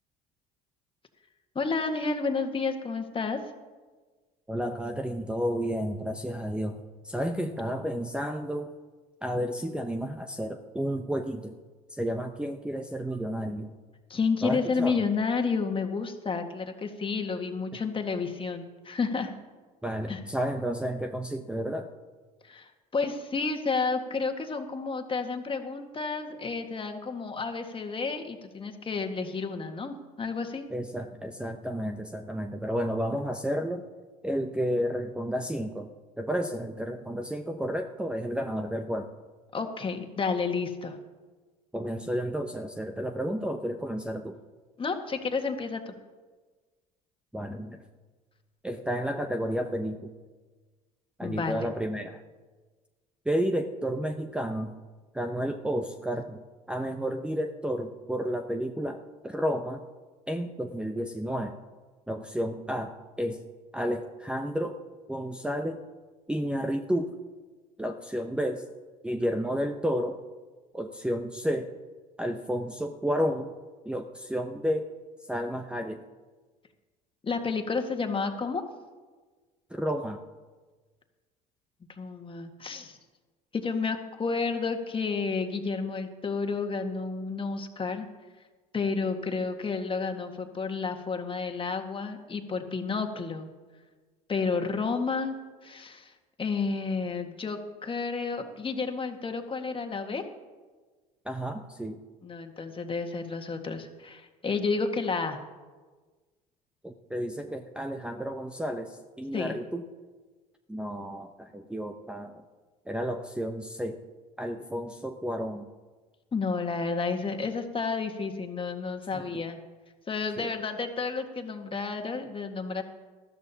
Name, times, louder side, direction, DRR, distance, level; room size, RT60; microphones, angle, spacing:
voice 1, 1.6-3.4 7.3-7.5 14.1-19.3 20.1-20.2 22.4-30.6 39.5-41.0 44.8-45.9 51.2-51.7 77.2-78.6 82.0-83.0 83.5-88.1 88.7-93.5 94.3-95.4 95.6-96.1 96.4-100.2 102.2-105.4 109.3-109.6 116.3-119.6 120.1-122.8, left 4 dB, 25° left, 5 dB, 1.8 m, -31 dB
voice 2, 4.5-8.7 9.2-11.6 11.9-13.7 14.4-15.1 19.8-21.9 30.7-33.9 34.2-35.9 36.2-39.1 41.7-44.4 47.3-47.8 48.6-50.1 51.2-52.2 53.2-54.8 55.1-56.4 56.7-59.8 60.3-61.6 62.1-63.4 63.7-64.8 65.1-65.8 66.3-67.2 67.8-68.7 69.0-70.2 70.7-71.7 72.2-73.5 73.8-74.9 75.2-76.0 79.7-80.2 101.2-102.0 106.8-109.8 110.7-112.4 112.9-114.0 114.4-115.7 119.1-119.4 120.4-120.5, equal, 5° right, 6 dB, 0.9 m, -31 dB
20.0 x 14.0 x 2.9 m, 1.4 s
hypercardioid pair, 70°, 20 cm